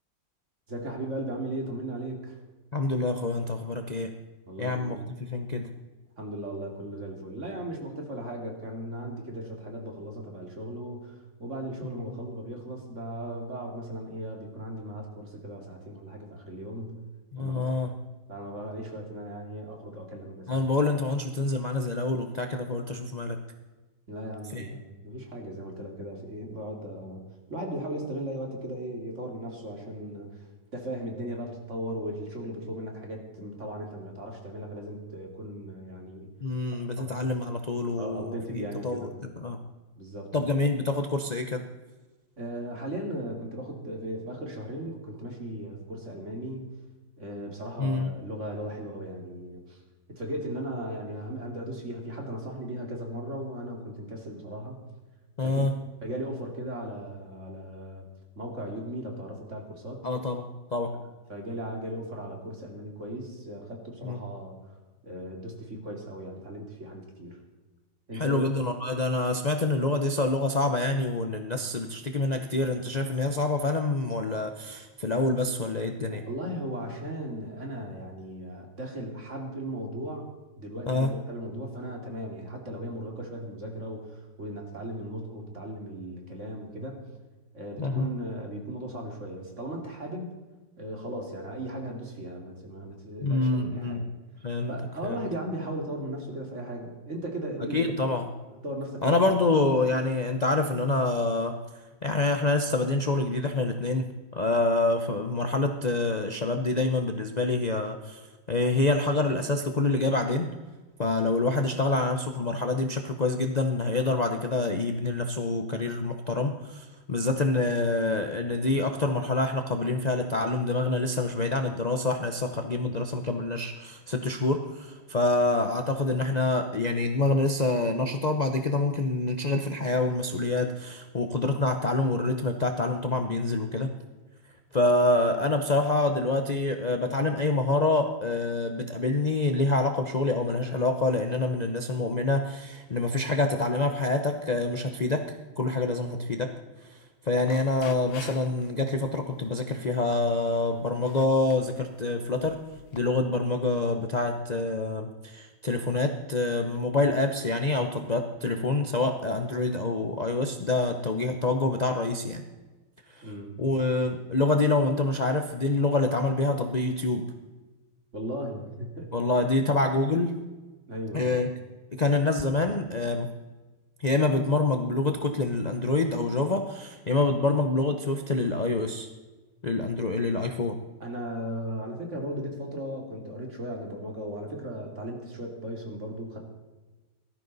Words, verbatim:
ازيك يا حبيب قلبي؟ عامل ايه؟ طمني عليك. الحمد لله يا اخويا، انت اخبارك ايه؟ ايه يا والله عم، الحمد مختفي فين كده؟ الحمد لله، والله كله زي الفل. لا يا عم، مش مختفي ولا حاجه. كان عندي كده شويه حاجات بخلصها تبع الشغل و... وبعد الشغل ما بخلص ما بيخلص ب... بقعد مثلا ايه، بيكون عندي ميعاد كورس كده ساعتين ولا حاجه في اخر اليوم. فما ب... اه. فما بقاليش وقت ان انا يعني إيه اخرج او اكلم الناس انا بقول انت ما كنتش بتنزل معانا زي الاول وبتاع كده، فقلت اشوف مالك. لا يا عم، فين؟ مفيش حاجه زي ما قلت لك كده. في ايه بقعد، الواحد بيحاول يستغل اي وقت كده، ايه يطور من نفسه، عشان انت فاهم الدنيا بقى بتتطور والشغل بيطلب منك حاجات طبعا انت ما تعرفش تعملها، فلازم تكون يعني امم بتتعلم على طول ابديتد وفي يعني وكده. تطور كده، اه. بالظبط. طب جميل، بتاخد كورس ايه كده؟ آه، حاليا كنت باخد في, في اخر شهرين كنت ماشي في كورس الماني. آه، بصراحه امم لغه لغه حلوه قوي يعني. اتفاجئت ان انا يعني هم- هبدا ادوس فيها. في حد نصحني بيها كذا مره وانا كنت مكسل بصراحه. فجي اه. فجالي اوفر كده على على موقع يودمي، لو تعرفوا، بتاع الكورسات. اه طبعا طبعا. فجالي جالي اوفر على كورس الماني كويس، اخدته مم. بصراحه. آه، دوست فيه كويس قوي يعني، اتعلمت فيه حاجات كتير. انت حلو جدا والله. ده انا سمعت ان اللغه دي صع- لغه صعبه يعني، وان الناس بتشتكي منها كتير. انت شايف ان هي صعبه فعلا، ولا في الاول بس، ولا ايه الدنيا؟ والله هو عشان انا يعني داخل حب الموضوع دلوقتي، انا دلوقتي اه. حابب الموضوع، فانا تمام يعني. حتى لو هي مرهقه شويه في المذاكره و... وانك تتعلم النطق وتتعلم الكلام وكده، آه، بتكون اه. آه، بيكون الموضوع صعب شويه. بس طالما انت حابب، آه، خلاص يعني اي حاجه هتدوس فيها، ما ت- ما ما تقلقش يعني من اي حاجه. امم فهمتك فاه الواحد يا فهمتك. عم بيحاول يطور من نفسه كده في اي حاجه. انت كده قول لي، اكيد طبعا. بتطور نفسك من انا ايه؟ برضو يعني انت عارف ان انا يعني احنا لسه بادئين شغل جديد احنا الاثنين. آه ف- مرحله آه، الشباب دي دايما بالنسبه لي هي هي الحجر الاساس لكل اللي جاي بعدين. فلو الواحد اشتغل على نفسه في المرحله دي بشكل كويس جدا، هيقدر بعد كده يبني لنفسه كارير محترم. بالذات ان ان دي اكتر مرحله احنا قابلين فيها للتعلم. دماغنا لسه مش بعيد عن الدراسه، احنا لسه خارجين من الدراسه ما كملناش ست شهور. فاعتقد ان احنا يعني دماغنا لسه نشطه. بعد كده ممكن ننشغل في الحياه والمسؤوليات، وقدرتنا على التعلم والريتم بتاع التعلم طبعا بينزل وكده. فانا بصراحه دلوقتي آه، بتعلم اي مهاره آه، بتقابلني ليها علاقه بشغلي او ملهاش علاقه، لان انا من الناس المؤمنه ان مفيش حاجه هتتعلمها في حياتك آه، مش هتفيدك. كل حاجه لازم هتفيدك. فيعني انا مثلا جات لي فتره كنت بذاكر فيها برمجه. ذاكرت فلاتر، دي لغه برمجه بتاعه آه، تليفونات، آه، موبايل ابس يعني، او تطبيقات تليفون سواء اندرويد او اي او اس. ده التوجيه التوجه بتاع الرئيسي يعني. امم واللغه دي لو انت مش عارف، دي اللغه اللي اتعمل بيها تطبيق يوتيوب. والله. والله دي تبع جوجل. ايوه اه. آه، كان الناس زمان آه، يا اما بتبرمج بلغه كوتلين للاندرويد او جافا، يا اما بتبرمج بلغه سويفت للاي او اس، للاندرويد للايفون. انا على فكره برضو جيت فتره كنت قريت شويه عن البرمجه، وعلى فكره اتعلمت شويه بايثون برضو، خدت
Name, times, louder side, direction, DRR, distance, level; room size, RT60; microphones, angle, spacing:
voice 1, 0.7-2.4 4.5-5.0 6.2-17.0 17.4-17.7 18.3-20.6 24.1-30.5 30.7-36.3 36.7-37.2 38.0-39.3 40.0-40.5 42.4-46.7 47.2-49.8 50.1-54.8 55.4-55.6 56.0-58.1 58.4-60.1 60.9-64.8 65.0-67.4 68.1-68.4 76.1-80.3 80.6-87.0 87.5-90.3 90.8-94.0 94.7-98.0 98.6-99.4 163.2-163.6 168.1-169.1 170.9-171.5 180.3-180.4 181.0-186.4, right 1 dB, 35° right, 1 dB, 2.7 m, -37 dB
voice 2, 2.7-4.1 4.6-5.7 11.9-12.1 17.3-17.9 20.5-23.4 24.5-24.7 36.4-39.1 39.4-39.6 40.3-41.6 47.8-48.1 55.4-55.7 60.0-61.0 64.0-64.2 68.1-76.2 80.9-81.1 87.8-88.1 93.2-94.0 94.4-94.7 95.0-95.2 97.7-98.3 99.0-101.6 102.0-104.1 104.3-108.2 108.5-110.5 111.0-133.9 134.7-146.5 146.8-147.0 147.2-152.6 152.9-162.4 163.1-163.3 163.6-167.3 169.1-170.4 171.1-171.5 171.9-173.3 174.0-179.1 179.6-180.8, left 2 dB, 60° left, 5 dB, 0.4 m, -26 dB
sound 1, 147.4-148.7 149.1-149.4 149.8-150.3 150.9-151.8 152.4-153.0, left 8 dB, 80° left, 1.7 m, -46 dB
17.0 x 14.0 x 4.0 m, 1.2 s
omnidirectional pair, 2.1 m